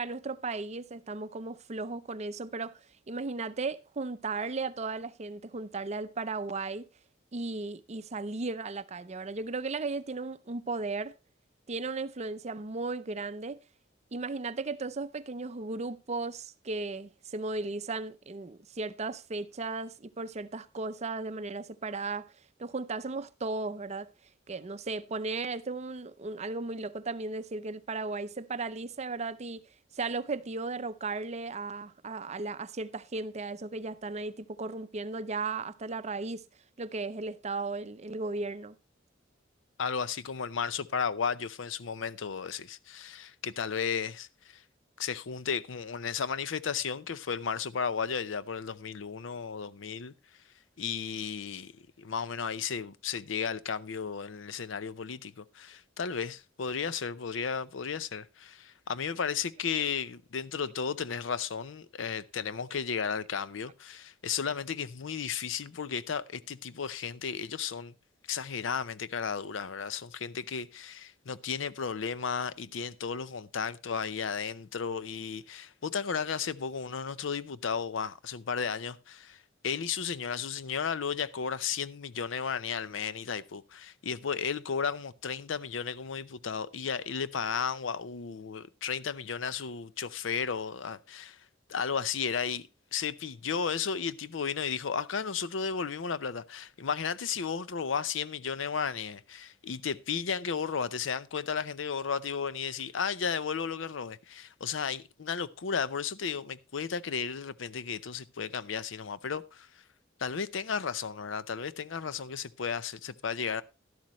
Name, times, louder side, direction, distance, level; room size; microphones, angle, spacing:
voice 1, 0.0-2.8 3.1-6.9 7.3-11.2 11.7-13.6 14.1-22.3 22.6-24.1 24.5-29.6 30.0-36.4 36.8-38.8, right 3 dB, 35° right, 0.6 m, -35 dB
voice 2, 39.8-44.3 44.5-44.6 45.0-50.1 50.8-51.7 52.0-67.9 68.3-79.4 79.6-91.4 91.7-109.7 110.2-113.6, left 6 dB, 80° left, 0.6 m, -34 dB
12.0 x 11.5 x 3.0 m
head